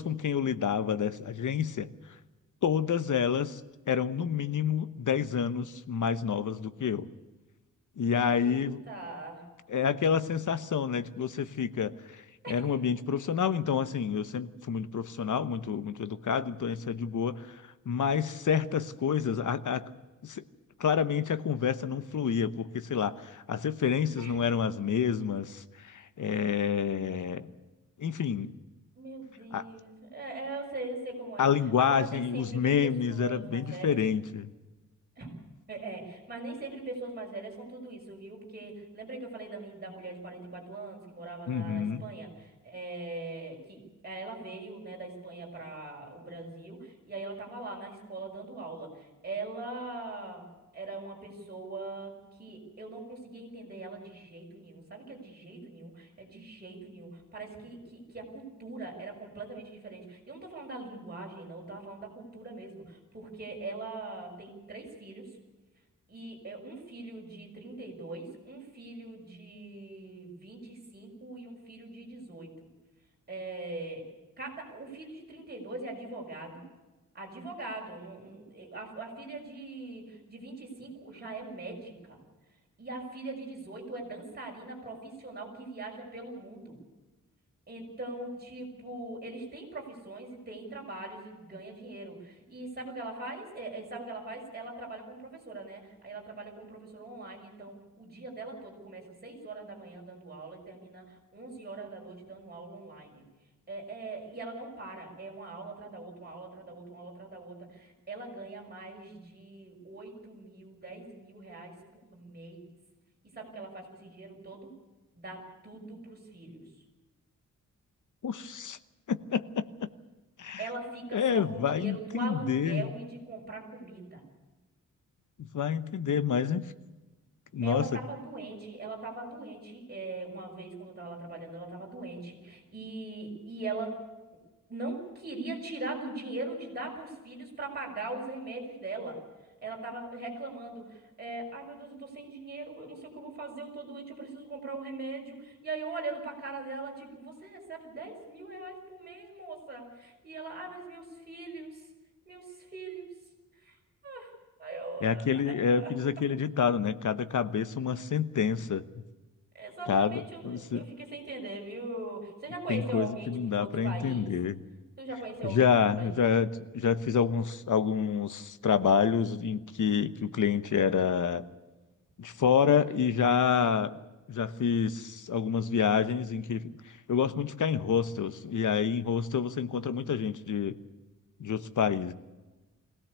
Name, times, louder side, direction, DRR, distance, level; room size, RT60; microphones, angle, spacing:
voice 1, 0.0-1.9 2.6-3.6 3.9-7.1 8.0-8.8 9.7-19.9 20.2-20.4 20.8-27.5 28.0-28.5 29.5-29.6 31.4-34.5 41.5-42.0 118.2-118.8 119.1-119.9 120.4-120.6 121.1-122.9 125.4-126.6 127.5-127.9 155.0-158.8 159.9-160.8 162.7-164.6 165.4-166.5 166.7-171.4 172.2-174.0 174.3-176.8 177.1-180.7 181.4-182.1, left 7 dB, 70° left, 14 dB, 1.0 m, -28 dB
voice 2, 8.3-9.4 12.4-12.7 24.2-24.5 28.9-31.5 31.8-34.0 35.2-35.4 35.7-50.5 50.7-65.3 66.1-72.5 73.3-74.1 74.4-76.6 77.1-82.2 82.8-86.8 87.7-103.2 103.7-112.6 113.3-114.7 115.1-116.6 120.6-124.2 127.6-133.9 134.7-139.2 139.6-151.9 152.3-153.1 153.6-153.8 154.0-154.3 154.6-155.9 159.5-164.3 165.0-166.2, right 2 dB, 30° right, -1 dB, 6.4 m, -41 dB
22.5 x 17.5 x 8.2 m, 1.2 s
wide cardioid pair, 175°, 32 cm